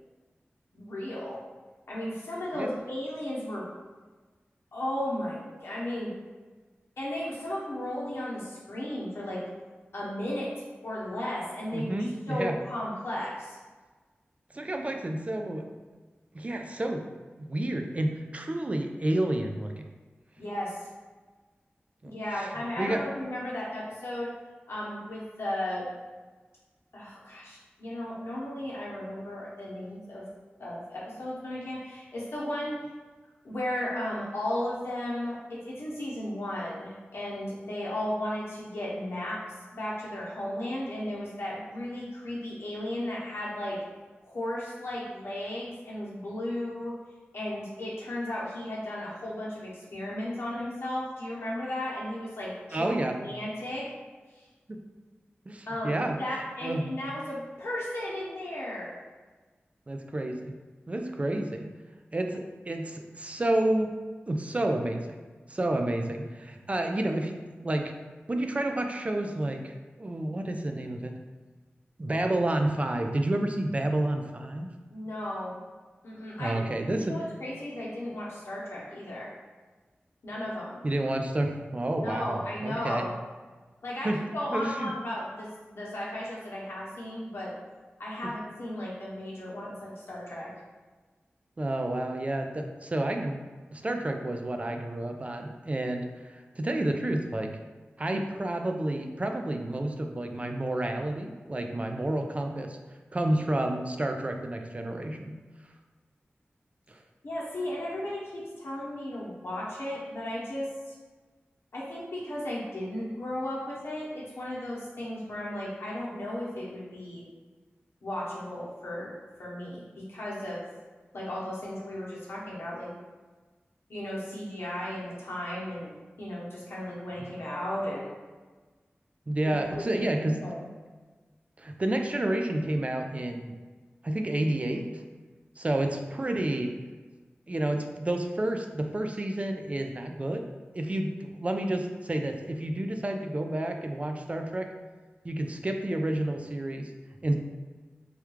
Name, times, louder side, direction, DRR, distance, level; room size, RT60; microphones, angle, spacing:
voice 1, 0.7-1.4 1.9-3.6 4.7-6.1 7.0-9.4 9.9-10.5 10.8-13.6 20.4-20.9 22.0-24.3 24.7-25.9 26.9-30.3 30.6-32.9 33.4-39.4 39.7-43.8 44.2-46.9 47.3-52.9 53.2-53.8 54.3-54.5 55.7-58.9 74.9-75.6 76.0-79.3 80.2-80.9 82.0-83.1 83.8-87.5 88.0-90.5 107.2-110.9 111.7-117.2 118.0-119.1 119.4-120.6 121.1-122.9 123.9-128.1 129.7-130.0 130.4-130.6, left 1 dB, 90° left, -6 dB, 0.9 m, -35 dB
voice 2, 11.7-12.5 14.5-15.7 16.3-17.1 17.5-19.8 22.0-22.1 22.8-23.0 52.7-53.2 54.7-54.8 55.5-56.2 56.6-56.9 59.9-60.5 60.9-61.7 62.1-63.9 64.3-65.1 65.5-67.3 67.6-67.9 68.3-69.7 70.0-71.2 72.0-74.7 76.4-77.2 80.8-83.0 84.0-84.2 84.5-84.9 91.6-93.4 93.7-97.5 98.0-102.8 103.1-105.3 106.9-107.0 129.3-130.3 131.6-133.5 134.0-135.0 135.6-136.7 137.5-140.5 140.7-144.7 145.2-146.9 147.2-147.3, right 1 dB, 30° right, 4 dB, 0.3 m, -30 dB
3.4 x 2.3 x 3.0 m, 1.3 s
wide cardioid pair, 70°, 4 cm